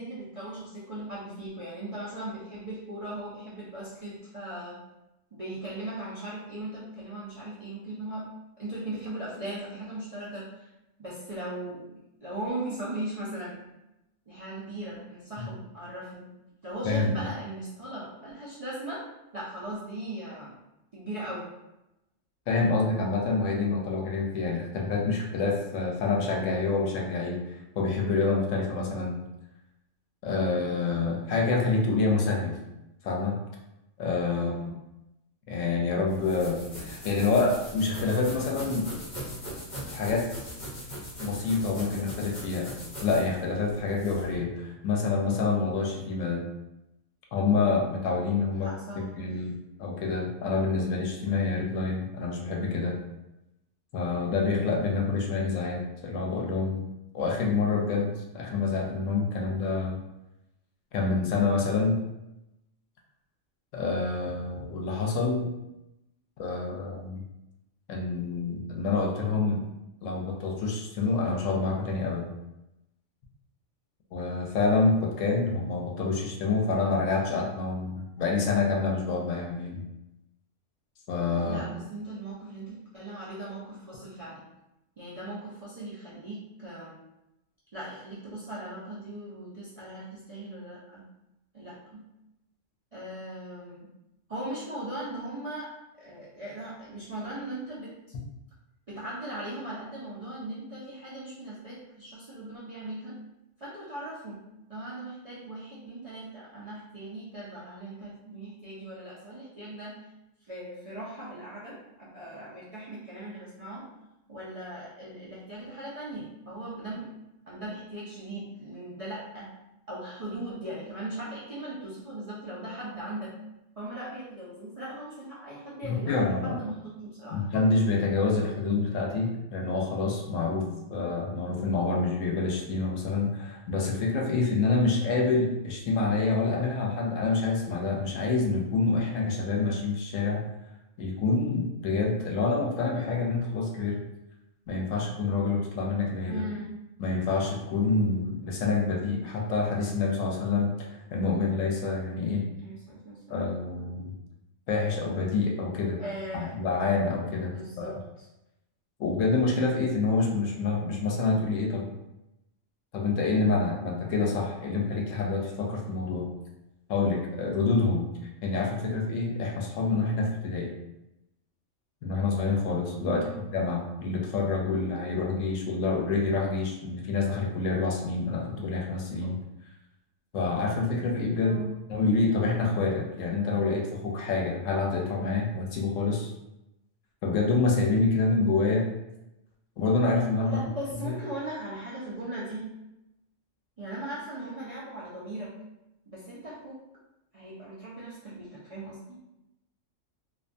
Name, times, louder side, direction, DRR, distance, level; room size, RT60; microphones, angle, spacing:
voice 1, 0.0-4.8 5.3-8.3 8.6-10.7 11.0-13.6 14.3-16.3 16.6-19.0 19.3-20.6 20.9-21.5 34.4-34.7 48.5-49.2 81.4-84.4 85.0-86.9 87.7-91.0 91.5-92.0 92.9-93.9 94.3-95.7 96.0-97.9 98.9-103.2 103.6-104.4 104.7-110.0 110.4-113.9 114.3-117.1 117.5-119.5 119.9-123.3 123.8-127.4 146.3-146.7 152.6-153.6 156.0-156.5 157.5-158.3 173.1-173.4 181.4-181.8 190.4-192.7 193.8-195.5 196.1-196.8 197.3-199.2, right 1 dB, 55° right, -9 dB, 0.4 m, -38 dB
voice 2, 16.8-17.2 22.5-29.2 30.2-32.6 33.0-33.4 34.0-34.7 35.5-38.9 39.9-40.3 41.2-42.7 43.0-46.4 47.3-48.7 49.0-52.9 53.9-56.8 57.1-60.0 60.9-62.0 63.7-65.5 66.4-67.2 67.9-69.6 70.0-72.3 74.1-79.8 81.1-81.6 125.8-126.6 127.3-140.4 141.0-144.0 144.7-146.4 147.0-152.4 153.3-154.1 154.7-156.0 156.3-157.9 159.0-161.9 162.9-166.3 166.9-168.1 168.4-170.7 172.0-179.4 180.3-181.6 181.9-186.3 187.2-188.9 189.8-190.6 191.0-191.1, left 4 dB, 80° left, 0 dB, 0.9 m, -27 dB
sound 1, 36.1-44.4, equal, 40° left, 1.0 m, -40 dB
2.5 x 2.2 x 2.5 m, 0.92 s
omnidirectional pair, 1.3 m